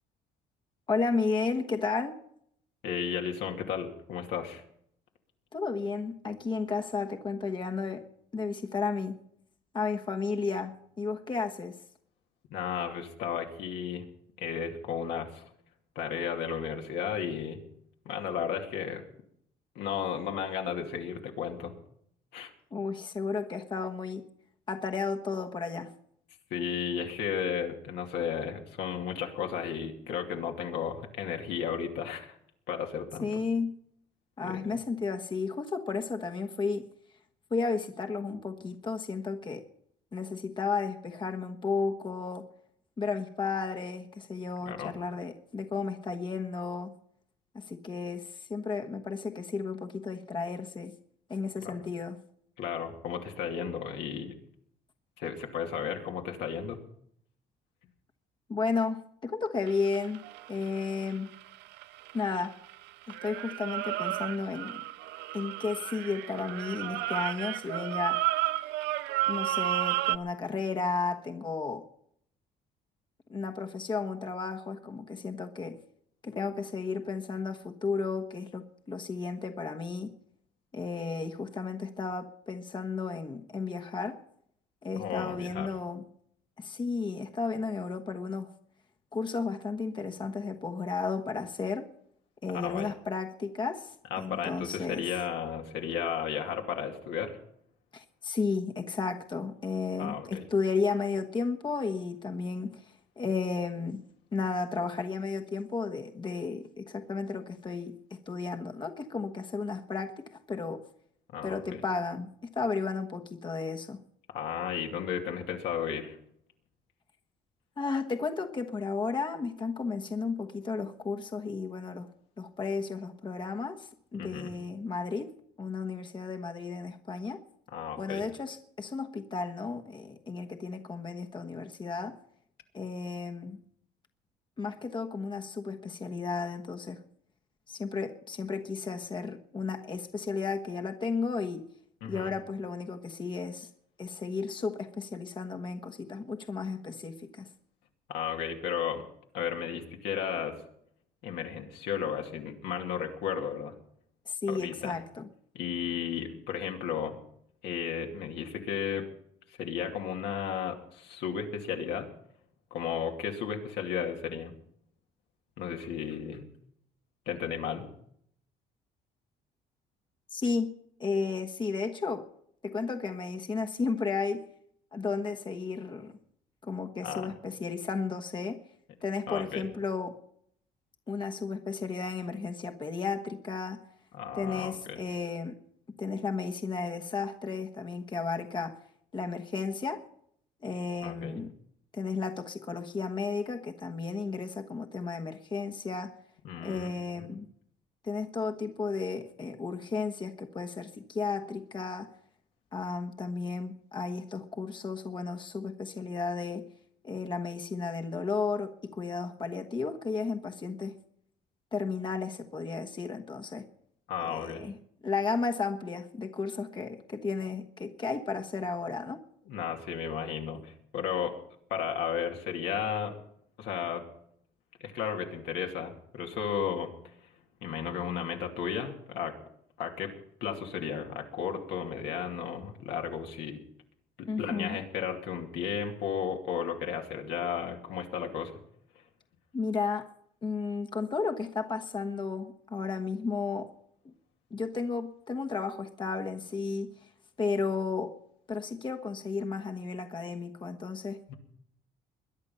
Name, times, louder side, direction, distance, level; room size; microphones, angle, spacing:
voice 1, 0.9-2.2 5.5-8.1 8.3-9.2 9.7-11.8 22.7-24.3 24.7-25.9 33.2-33.7 34.4-36.9 37.5-39.7 40.1-42.5 43.0-47.0 47.5-50.9 51.3-52.2 58.5-60.2 60.5-61.3 62.1-62.6 63.1-64.8 65.3-68.2 69.3-71.8 73.3-75.8 76.2-80.1 80.7-84.2 84.8-86.0 86.6-88.5 89.1-91.9 92.4-95.1 97.9-104.0 104.3-110.9 111.4-114.0 117.8-125.3 125.6-127.4 128.0-132.1 132.7-133.6 134.6-137.0 137.7-141.6 142.0-143.7 144.0-147.5 154.3-155.3 170.3-170.7 171.0-172.3 172.6-174.4 174.9-176.1 176.6-178.6 179.0-180.2 181.1-183.8 184.3-185.6 186.0-188.8 189.1-190.0 190.6-191.5 191.9-196.1 196.6-197.5 198.0-202.1 202.7-206.7 207.0-211.0 211.7-213.7 214.2-214.7 215.0-219.2 234.2-234.8 239.5-240.1 240.4-243.7 244.0-244.1 244.5-247.1 247.4-248.2 248.5-251.2, left 4 dB, 30° left, 1.3 m, -33 dB
voice 2, 2.8-4.6 12.5-14.0 14.4-15.4 16.0-17.6 18.0-19.0 19.7-21.7 22.3-22.5 26.5-32.4 32.7-33.3 34.4-34.6 44.6-44.9 51.6-51.7 52.6-54.4 55.2-56.8 85.0-85.7 92.5-92.9 94.1-97.4 100.0-100.4 111.3-111.8 114.3-116.2 124.1-124.5 127.7-128.2 142.0-142.3 148.1-149.0 149.3-150.6 151.2-153.7 154.5-155.0 155.5-157.2 157.6-159.1 159.6-162.1 162.7-164.5 165.6-166.5 167.3-167.9 177.0-177.3 179.3-179.6 184.1-185.0 191.0-191.4 196.4-196.9 197.2-197.3 214.1-214.6 219.5-221.4 221.7-223.1 223.6-224.1 224.8-226.9 227.6-229.4 229.8-230.1 230.4-233.6 234.4-238.5 251.3-251.4, left 8 dB, 85° left, 2.6 m, -34 dB
sound 1, 59.7-62.7 63.1-70.2, right 17 dB, 85° right, 0.5 m, -32 dB
22.0 x 10.5 x 5.6 m
cardioid pair, 110°, 17 cm